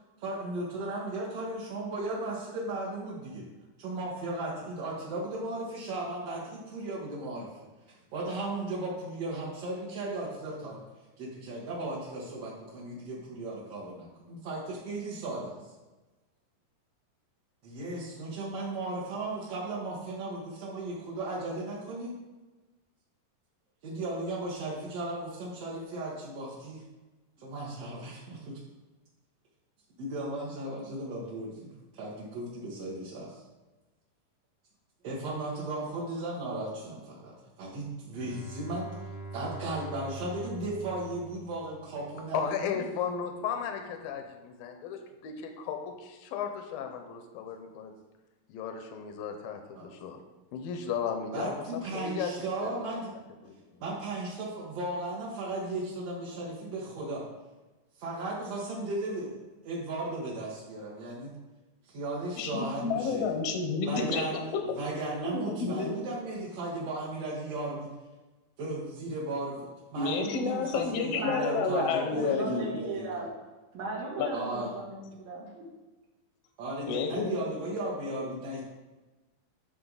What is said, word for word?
تا این دوتا دارن دیگه تارگت، شما باید مسئله معلوم بود دیگه، چون مافیا قطعی آتیلا بوده معارفی، شعبان قطعی پوریا بوده معارفی، باید همونجا با پوریا همسال میکردی آتیلا تارگت میکردی، نه با آتیلا صحبت میکنی دیگه پوریا رو کاور نکنی. این فکت خیلی ساده است دیگه. اسنوک هم من معارفه هم بود، قبلا مافیا نبود، گفتم با یک خدا عجله نکنیم. یه دیالوگ هم با شریفی کردم، گفتم شریفی هرچی باختی چون من شعبان بود دیدم من شعبان شدم و بردی، تبریک گفتی به ساید شخص. ارفان ناتوگان خود دیدم ناراحت شدم فقط، ولی ویزی من قد قلب برشد این دفاعی بود واقعا کاپو. آقا ارفان نوتو هم حرکت عجیب میزنید داداش، تو دکه کاپو کی چهار تا شهروند درست کاور میکنه یارشو میذاره تحت فشار، میگیش دارم میگم من پنج تا من من پنج تا واقعا فقط یک دادم به شریفی، به خدا فقط خواستم دل ادواردو به دست بیارم، یعنی خیالش راحت میشه، وگرنه مطمئن بودم مدیکا اگه با امیرعلی یار بود به زیر بار بود. مهدی نمی‌خواست یک مرد رو معلوم آره دیگه دیالوگا یار بیار بود.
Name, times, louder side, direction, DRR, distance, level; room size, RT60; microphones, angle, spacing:
voice 1, 0.2-3.5 3.8-7.5 8.1-10.8 11.2-15.7 17.6-22.2 23.8-26.8 27.4-28.6 30.0-33.4 35.0-38.9 39.3-42.8 49.8-49.9 51.3-53.1 53.8-57.3 58.0-61.3 61.9-63.3 63.8-67.9 68.6-73.2 74.3-74.7 76.6-78.6, right 2 dB, 55° right, -6 dB, 2.2 m, -36 dB
Bowed string instrument, 38.1-42.1, right 3 dB, 25° right, 1.4 m, -43 dB
voice 2, 42.3-47.9 48.5-50.2 50.5-51.6 51.9-52.3 52.6-52.7 53.4-53.6, left 7 dB, 85° left, 5 dB, 2.6 m, -35 dB
voice 3, 62.4-64.2 64.5-64.6 65.2-65.9 70.0-72.7 74.2-74.3 76.9-77.3, left 5 dB, 65° left, 4 dB, 1.6 m, -30 dB
voice 4, 71.1-75.7, right 3 dB, 80° right, -5 dB, 4.2 m, -36 dB
11.0 x 6.8 x 4.0 m, 1.2 s
omnidirectional pair, 4.0 m